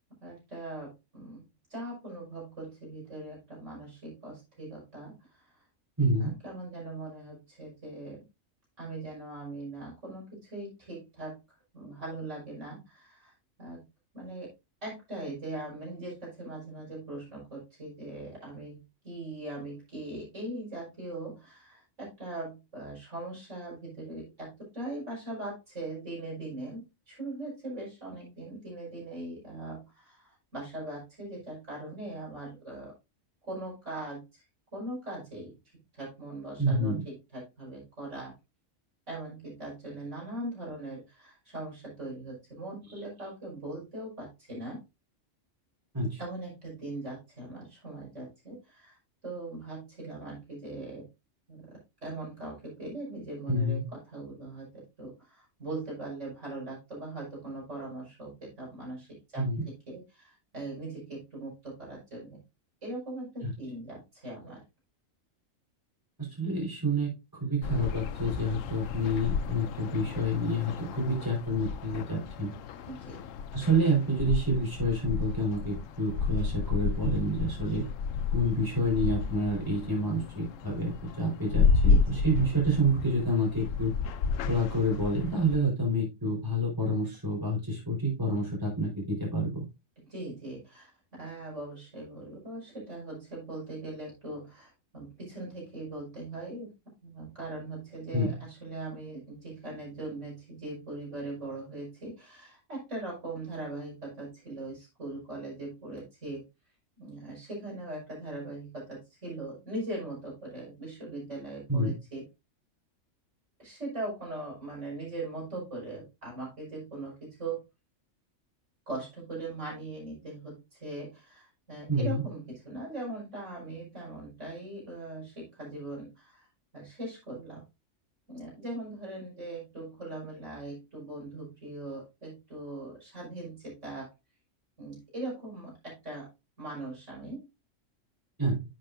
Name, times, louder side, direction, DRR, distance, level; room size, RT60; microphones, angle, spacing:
voice 1, 0.2-5.5 6.1-8.2 8.8-11.4 11.7-13.9 14.1-14.5 14.8-32.9 33.5-34.4 34.7-35.6 35.9-38.3 39.1-44.8 46.2-49.0 49.2-51.1 51.5-62.3 62.8-64.6 72.9-73.3 81.9-82.0 90.0-96.7 97.0-106.4 107.0-112.2 113.6-117.6 118.9-126.5 126.7-127.7 128.3-134.1 134.8-136.3 136.6-137.4, right 2 dB, 65° right, -4 dB, 5.8 m, -40 dB
voice 2, 6.0-6.3 36.6-37.0 45.9-46.2 53.5-53.8 59.4-59.6 63.4-63.5 66.2-67.1 67.4-72.5 73.5-77.8 78.3-83.9 84.5-89.6 98.1-98.3 111.7-111.9 121.9-122.2 138.4-138.6, right 1 dB, 15° right, -2 dB, 4.5 m, -28 dB
sound 1, 67.6-85.6, left 5 dB, 80° left, 1.0 m, -31 dB
10.5 x 7.5 x 2.6 m, 0.24 s
omnidirectional pair, 1.3 m